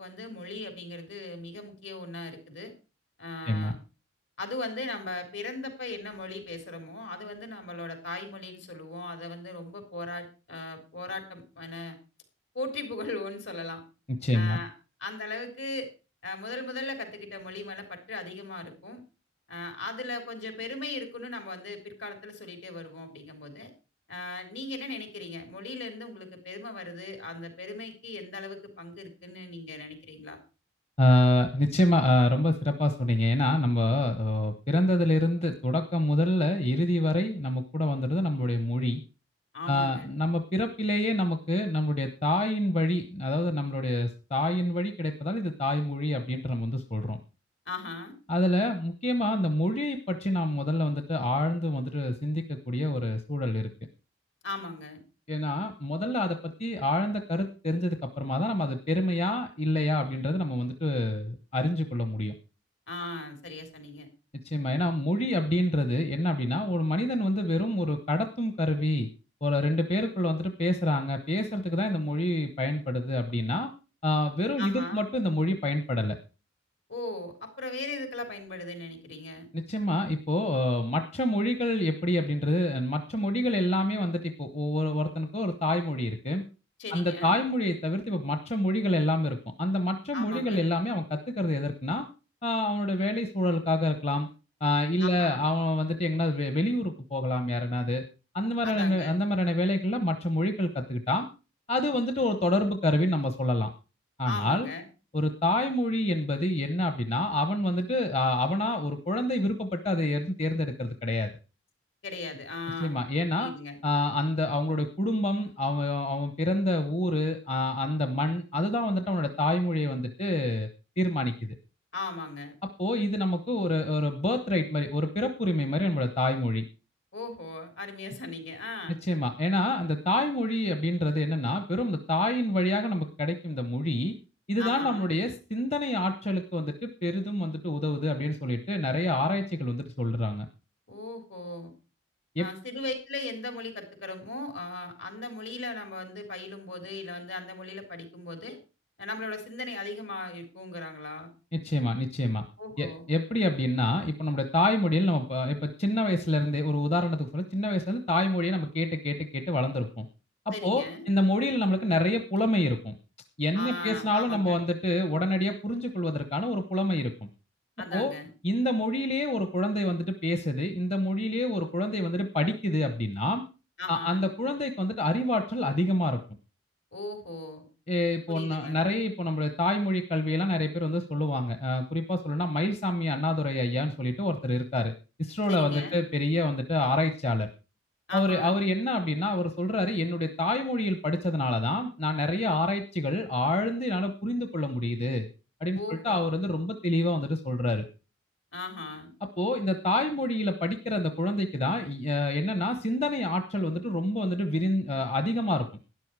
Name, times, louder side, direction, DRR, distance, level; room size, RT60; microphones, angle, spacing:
voice 1, 0.0-2.7 3.2-3.8 4.4-12.0 12.5-13.8 14.3-14.7 15.0-15.9 16.2-19.0 19.5-23.7 24.1-30.4 39.5-40.1 47.7-48.2 54.4-55.0 62.9-64.1 74.6-75.1 76.9-79.5 86.8-87.4 90.1-90.7 95.0-95.5 98.6-99.2 104.3-104.8 112.0-113.1 113.3-113.8 121.9-122.6 127.1-129.0 134.6-135.1 140.9-141.7 142.4-148.6 149.0-151.3 152.6-153.1 160.5-161.1 163.5-164.6 167.8-168.3 173.8-174.3 176.9-177.7 178.3-178.8 185.5-186.0 188.1-188.6 195.8-196.3 198.5-199.1, left 3 dB, 75° left, 6 dB, 3.8 m, -38 dB
voice 2, 3.4-3.8 14.1-14.6 31.0-39.0 39.7-47.2 48.3-53.7 55.3-62.3 64.4-69.1 69.4-73.7 74.0-76.2 79.5-86.4 86.9-92.1 92.4-94.3 94.6-98.0 98.3-101.3 101.7-103.7 104.2-104.7 105.1-111.3 112.8-113.5 113.8-120.7 121.0-121.6 122.8-126.6 129.0-134.2 134.5-140.5 142.4-142.5 151.5-152.4 152.8-160.1 160.5-162.9 163.4-167.3 167.9-168.1 168.4-173.5 173.9-176.2 177.9-184.9 185.2-187.5 188.1-195.3 195.6-197.8 199.4-205.7, left 1 dB, 35° left, 8 dB, 0.9 m, -27 dB
12.5 x 10.5 x 4.7 m, 0.32 s
head